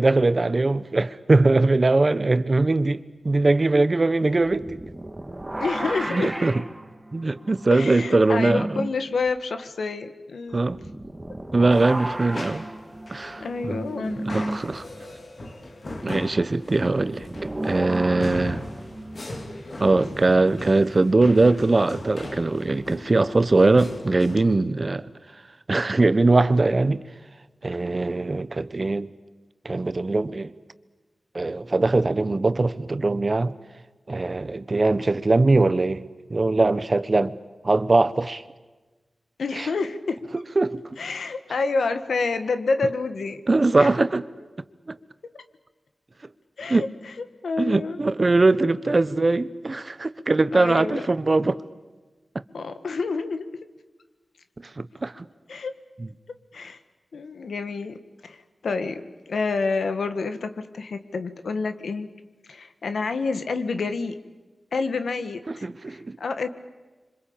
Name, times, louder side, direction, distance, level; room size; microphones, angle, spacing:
voice 1, 0.0-4.8 6.1-6.6 7.1-8.8 10.5-10.8 11.5-12.6 13.1-13.8 14.3-14.8 16.0-18.6 19.8-25.1 25.7-27.0 27.6-29.1 29.6-30.5 31.3-33.5 34.1-36.0 36.3-37.4 37.6-38.4 39.5-39.7 40.6-40.8 43.5-44.2 44.9-45.0 46.7-46.9 47.6-51.6 54.8-55.3 56.0-56.1 65.5-66.2, right 2 dB, 45° right, 1.2 m, -21 dB
chant of the motherboard, 4.4-8.9 9.3-9.4 10.6-14.7 16.7-19.6, right 1 dB, 20° right, 2.2 m, -34 dB
voice 2, 5.6-6.3 7.7-10.6 13.4-14.3 39.4-40.2 41.0-43.4 43.8-43.9 46.6-46.9 47.4-48.0 50.5-51.0 52.5-53.5 55.5-55.7 56.5-56.8 57.1-58.0 58.2-62.1 62.5-64.2 64.7-66.5, left 4 dB, 85° left, 1.7 m, -28 dB
sound 1, 11.7-24.5, left 1 dB, 60° left, 3.3 m, -38 dB
27.0 x 25.5 x 8.8 m
cardioid pair, 50°, 0 cm